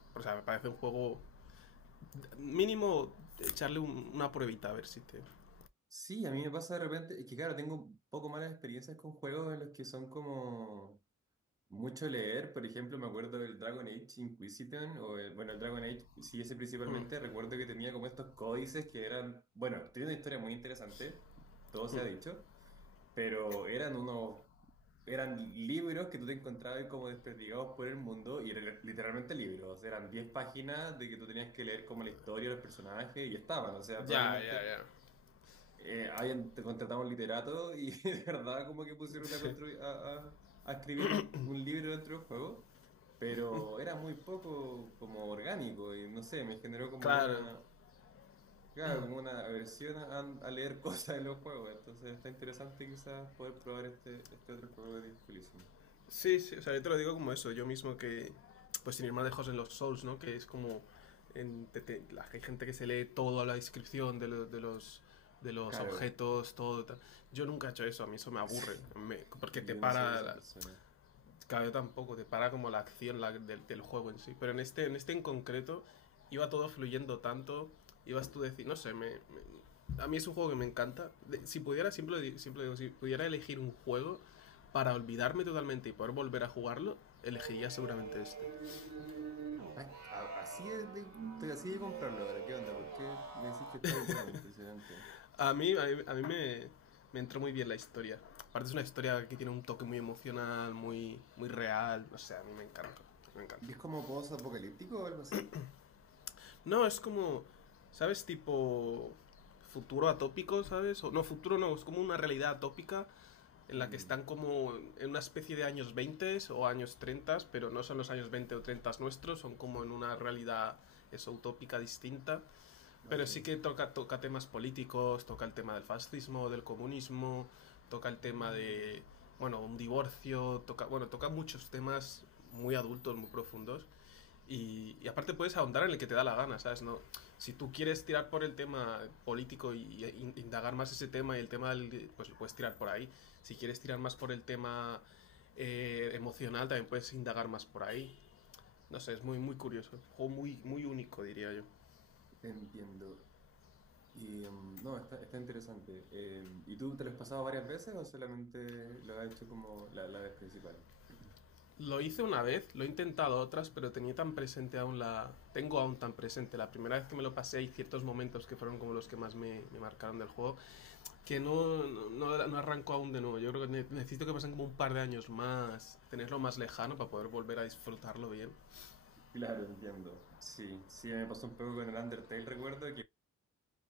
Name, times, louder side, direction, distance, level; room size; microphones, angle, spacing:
voice 1, 0.2-1.1 2.4-3.1 3.4-4.8 16.9-17.0 21.9-22.0 34.0-34.8 39.3-39.5 41.0-41.5 43.5-43.6 47.0-47.4 48.9-49.0 56.2-58.3 58.9-60.8 61.4-62.0 62.4-63.6 63.9-64.8 65.4-66.8 67.4-69.2 69.8-70.3 71.5-74.1 74.4-75.8 76.3-77.7 78.1-79.2 79.9-84.2 84.7-86.9 87.2-88.2 93.8-94.2 95.4-96.7 97.1-98.2 98.5-102.9 103.4-103.5 105.3-105.6 106.7-107.4 108.0-109.1 109.9-112.6 112.9-113.0 113.7-120.7 121.3-122.4 123.1-127.4 127.9-129.0 129.4-132.1 132.5-133.8 134.5-137.0 137.6-142.1 142.6-143.1 143.6-145.0 145.6-148.1 148.9-149.8 150.2-151.6 161.8-165.3 165.6-168.3 168.6-170.5 171.3-175.8 176.1-178.5, left 9 dB, 45° left, 0.4 m, -38 dB
voice 2, 5.9-11.0 11.7-21.5 21.7-22.4 23.2-24.5 25.1-34.6 35.8-40.4 40.7-42.7 43.2-47.6 48.8-55.7 65.7-66.1 68.5-68.8 69.5-70.8 89.8-95.1 103.6-105.4 113.7-114.1 123.0-123.4 128.2-128.9 152.4-153.2 154.1-161.3 179.3-183.0, right 2 dB, 10° right, 0.4 m, -44 dB
sound 1, 87.3-93.8, right 5 dB, 60° right, 0.9 m, -45 dB
2.6 x 2.2 x 2.6 m
cardioid pair, 85°, 31 cm